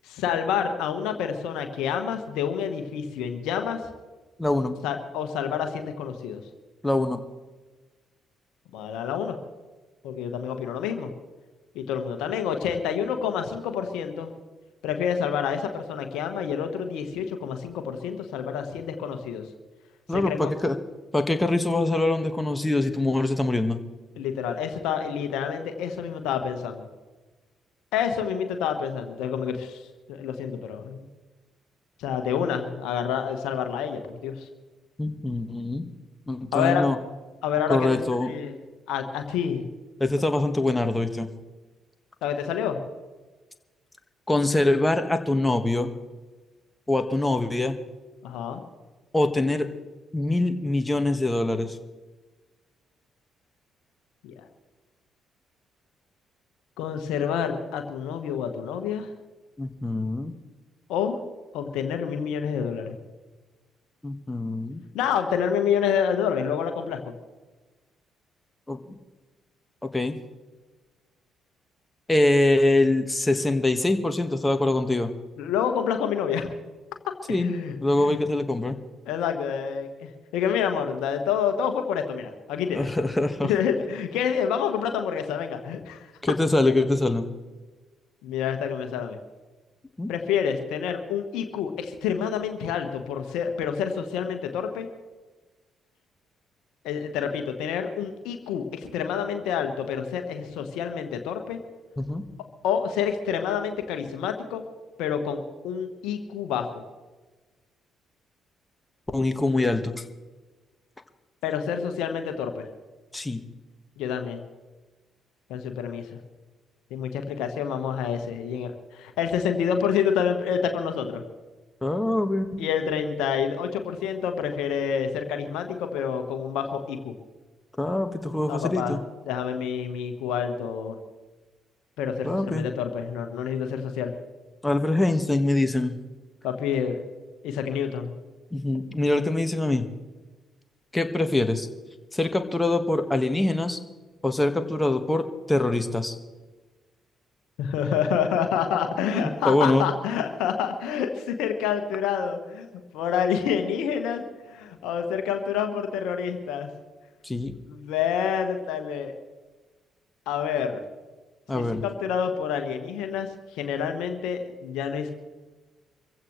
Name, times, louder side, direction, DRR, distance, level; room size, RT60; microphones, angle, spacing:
voice 1, 0.0-3.8 4.8-6.4 8.7-9.4 10.0-11.1 11.7-14.3 14.8-19.4 20.1-20.5 24.2-26.9 27.9-29.8 30.1-31.1 32.0-34.5 36.5-36.8 37.4-38.5 38.9-39.6 42.2-42.8 48.2-48.6 54.2-54.3 56.8-59.1 60.9-61.2 61.5-62.9 64.9-67.1 75.4-76.5 77.3-78.2 79.1-82.9 83.4-86.1 86.7-86.8 88.2-89.2 90.1-94.9 96.8-101.6 102.6-104.6 105.0-106.7 111.4-112.7 114.0-114.4 115.5-116.2 116.9-121.2 122.6-127.1 128.5-129.0 129.3-131.0 132.0-134.1 136.4-137.0 137.4-138.1 147.6-152.7 152.9-156.7 157.7-159.1 160.3-160.8 161.5-165.1, left 8 dB, 75° left, 6 dB, 1.3 m, -28 dB
voice 2, 4.4-4.8 6.8-7.2 20.1-20.8 21.1-23.8 35.0-35.9 36.3-37.0 37.7-38.3 40.0-41.3 44.3-45.9 46.9-47.7 49.1-49.7 50.1-51.8 59.6-60.3 64.0-64.8 68.7-69.0 69.8-70.2 72.1-75.1 77.3-77.5 77.8-78.8 82.7-83.5 86.2-87.3 90.0-90.1 102.0-102.2 109.1-110.0 113.1-113.4 121.8-122.6 127.8-129.0 132.2-132.7 134.6-136.0 138.5-139.9 140.9-141.7 142.1-143.8 144.2-146.1 149.2-149.9 157.2-157.5 161.5-161.8, left 2 dB, 15° left, 6 dB, 1.6 m, -24 dB
25.0 x 15.5 x 3.2 m, 1.3 s
hypercardioid pair, 45°, 0 cm